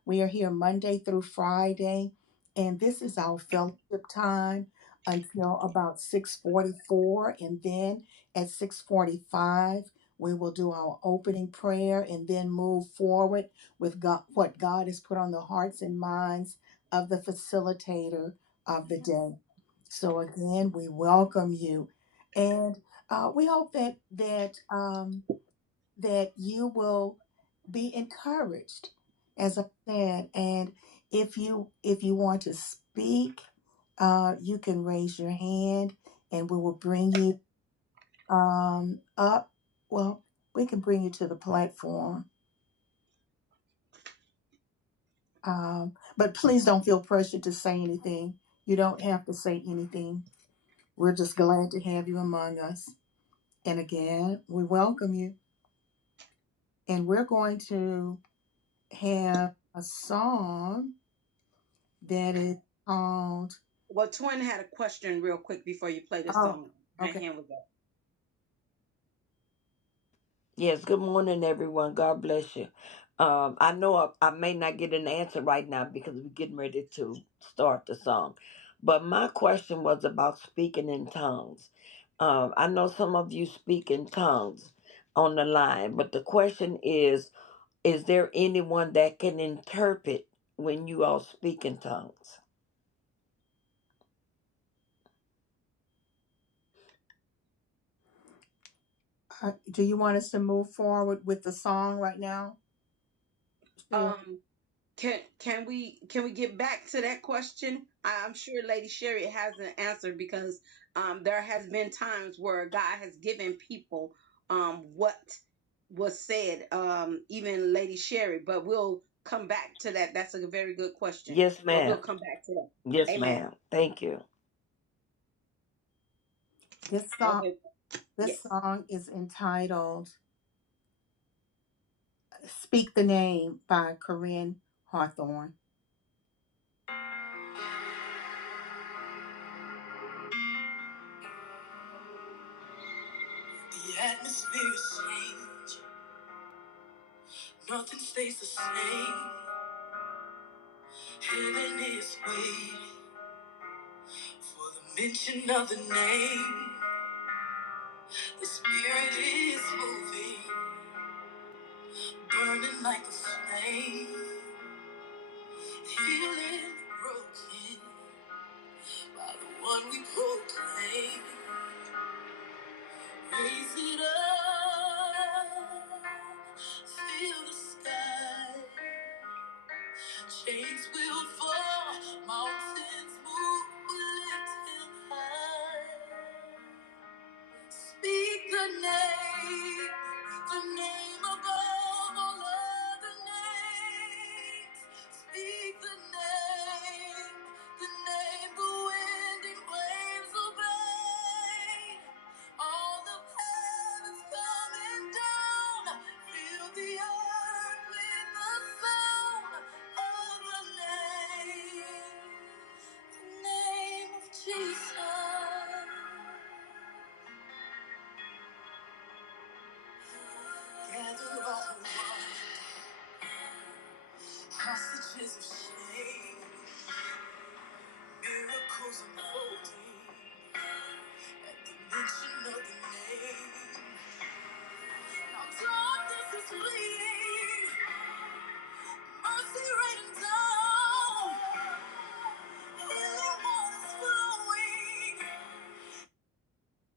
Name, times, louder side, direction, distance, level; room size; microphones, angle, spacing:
voice 1, 0.1-2.1 2.6-9.8 10.2-16.5 16.9-18.3 18.7-19.4 19.9-21.8 22.3-25.2 26.0-27.1 27.7-28.8 29.4-33.5 34.0-35.9 36.3-37.3 38.3-39.4 39.9-40.2 40.5-42.2 45.4-48.3 48.7-50.2 51.0-52.8 53.6-55.3 56.9-58.2 58.9-59.5 59.9-60.9 62.0-62.5 62.9-63.5 66.3-66.5 67.0-67.1 99.3-102.5 103.9-104.1 126.9-127.4 128.2-130.0 132.4-134.5 134.9-135.5 136.9-246.1, left 6 dB, 70° left, 0.7 m, -32 dB
voice 2, 63.9-66.6 67.0-67.6 103.9-104.4 105.0-114.1 114.5-115.4 115.9-119.0 119.3-121.4 121.7-122.7 123.1-123.4 126.8-126.9 127.2-127.5 127.9-128.4, right 7 dB, 35° right, 0.5 m, -33 dB
voice 3, 70.6-81.5 81.8-87.6 87.8-90.2 90.6-92.4 121.3-121.9 122.9-124.2, left 6 dB, 25° left, 0.4 m, -28 dB
2.5 x 2.0 x 2.8 m
cardioid pair, 90°, 30 cm